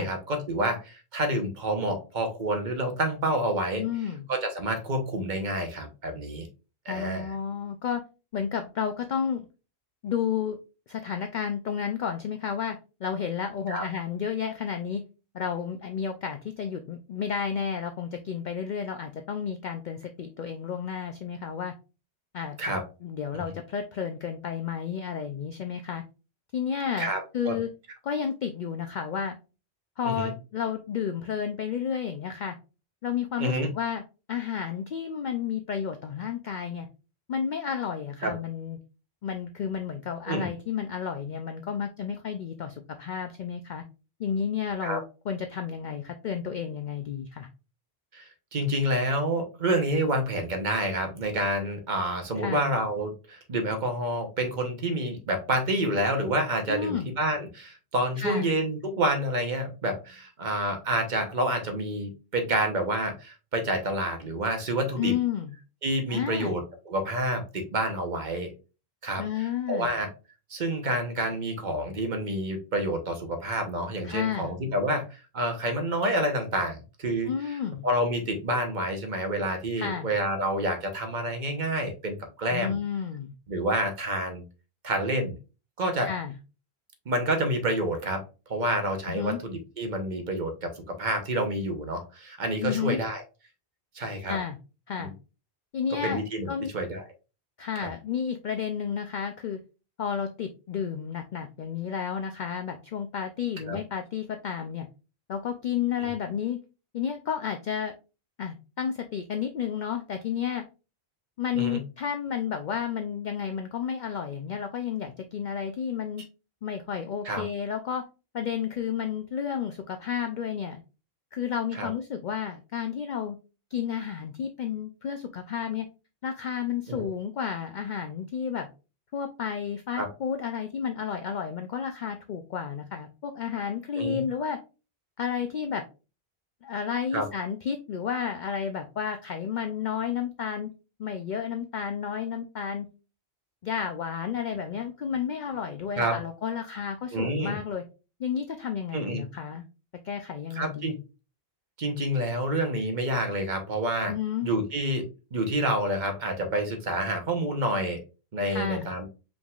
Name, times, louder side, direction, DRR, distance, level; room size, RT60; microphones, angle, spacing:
voice 1, 0.0-3.8 4.3-6.5 6.8-7.3 13.7-13.8 22.6-22.8 23.3-23.5 27.0-27.6 30.0-30.3 33.4-33.7 38.2-38.3 40.3-40.5 44.8-45.0 48.1-65.1 65.8-68.5 69.0-70.1 70.5-82.8 83.5-84.4 84.8-85.4 85.8-86.1 87.1-93.2 93.9-94.4 95.0-95.1 96.0-97.0 97.8-97.9 103.6-103.8 106.0-106.1 111.5-111.8 117.2-117.4 121.7-121.9 126.9-127.1 130.0-130.1 133.9-134.2 137.1-137.3 146.0-146.2 147.1-147.6 148.9-149.2 150.5-151.0 151.8-154.1 154.4-155.1 155.3-158.0 158.3-159.0, right 1 dB, 45° right, 5 dB, 1.0 m, -28 dB
voice 2, 3.8-4.3 6.9-8.0 8.3-9.5 10.0-10.6 10.9-15.0 15.3-21.7 22.3-22.6 23.0-26.0 26.5-27.7 28.0-29.4 30.0-32.6 33.0-34.0 34.3-36.9 37.3-38.8 39.2-43.8 44.2-47.5 52.4-52.7 56.7-57.1 58.2-58.5 65.0-65.5 66.1-66.6 69.2-69.9 74.0-74.5 77.3-77.8 79.8-80.1 82.5-83.3 86.0-86.3 89.1-89.4 92.6-93.0 94.3-94.6 94.9-95.1 95.7-96.7 97.6-99.6 100.0-104.9 105.3-106.6 106.9-107.9 108.4-110.6 111.4-116.2 116.6-118.0 118.3-120.8 121.3-123.4 123.7-125.9 126.2-128.7 129.1-134.6 135.2-135.8 136.6-140.7 141.0-142.9 143.6-147.8 148.2-149.7 150.0-151.0 154.1-154.5 158.5-158.9, left 7 dB, 60° left, 6 dB, 0.5 m, -31 dB
5.2 x 3.5 x 2.4 m, 0.31 s
omnidirectional pair, 1.1 m